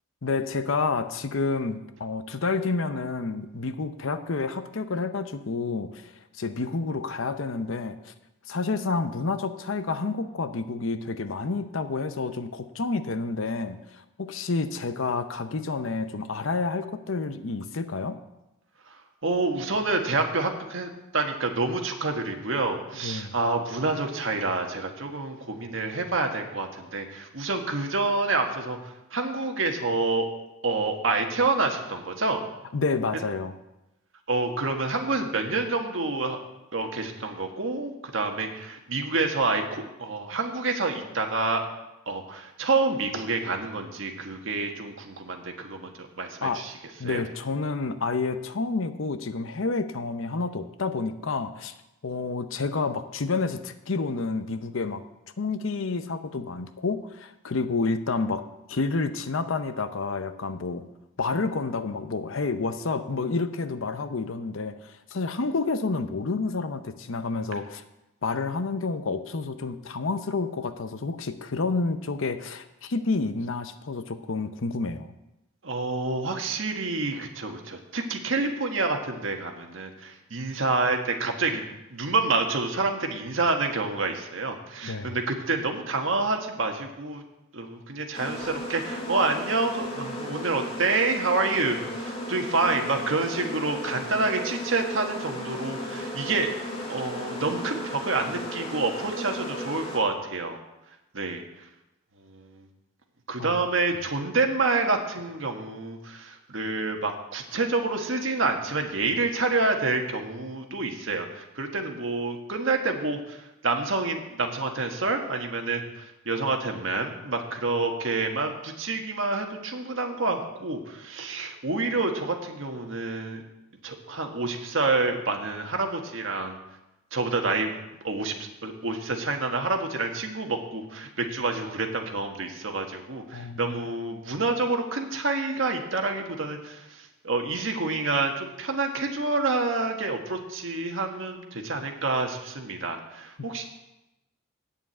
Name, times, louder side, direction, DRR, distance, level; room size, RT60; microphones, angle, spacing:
voice 1, 0.2-8.1 8.5-18.2 23.0-23.3 32.7-33.6 46.4-46.6 47.0-51.7 52.0-55.0 55.4-58.4 58.7-60.8 61.2-67.8 68.2-75.1 84.8-85.2 103.4-103.5 133.3-133.9 143.4-143.5, left 3 dB, 75° left, 11 dB, 0.7 m, -29 dB
voice 2, 18.9-30.3 30.6-32.4 34.3-36.4 36.7-41.6 42.1-46.7 47.0-47.2 75.6-87.2 87.5-96.5 96.9-100.6 101.1-101.4 102.3-102.6 103.3-123.4 123.8-126.6 127.1-127.7 128.0-143.7, right 3 dB, 65° right, 4 dB, 1.5 m, -28 dB
sound 1, 88.1-100.0, equal, 25° left, 1.8 m, -35 dB
8.8 x 7.2 x 8.6 m, 0.94 s
head